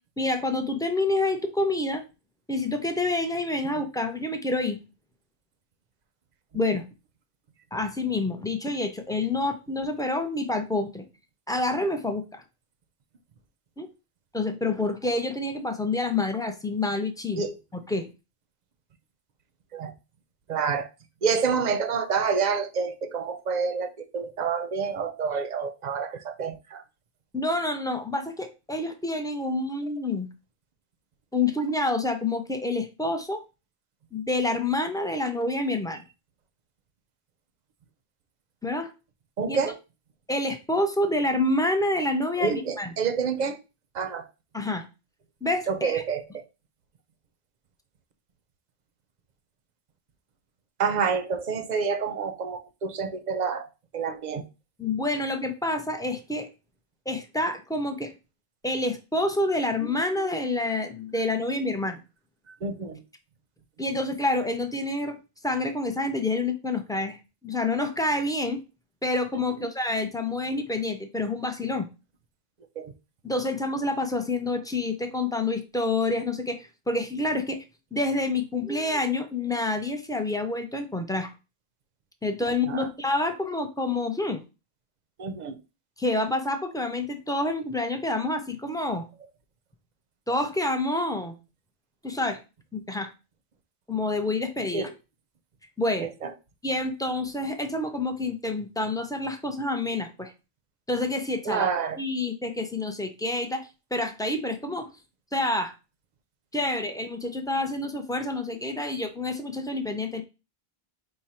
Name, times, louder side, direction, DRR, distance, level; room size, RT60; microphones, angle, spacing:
voice 1, 0.2-2.0 2.5-4.8 6.5-6.9 7.7-11.0 11.5-12.4 13.8-13.9 14.3-17.4 17.7-18.1 27.3-30.3 31.3-33.4 34.1-36.0 38.6-38.9 39.5-39.6 40.3-42.9 44.5-44.9 45.4-46.0 54.8-56.5 57.1-58.1 58.6-62.0 63.8-65.2 65.4-67.2 67.4-68.6 69.0-71.9 73.2-77.6 77.9-81.3 82.2-84.4 86.0-89.1 90.3-91.3 92.0-92.4 92.7-93.1 93.9-94.9 95.8-96.1 96.6-100.3 100.9-101.7 102.0-104.9 105.3-105.7 106.5-110.2, left 2 dB, 5° left, 6 dB, 0.3 m, -28 dB
voice 2, 20.5-20.9 21.2-26.8 39.4-39.8 42.4-43.6 43.9-44.3 45.7-46.4 50.8-53.7 53.9-54.4 55.2-55.3 62.5-63.0 69.3-69.7 72.8-72.9 82.7-82.9 85.2-85.6 94.7-94.9 96.0-96.3 101.4-102.0, right 5 dB, 50° right, 9 dB, 0.6 m, -28 dB
4.9 x 2.3 x 4.2 m, 0.28 s
omnidirectional pair, 1.0 m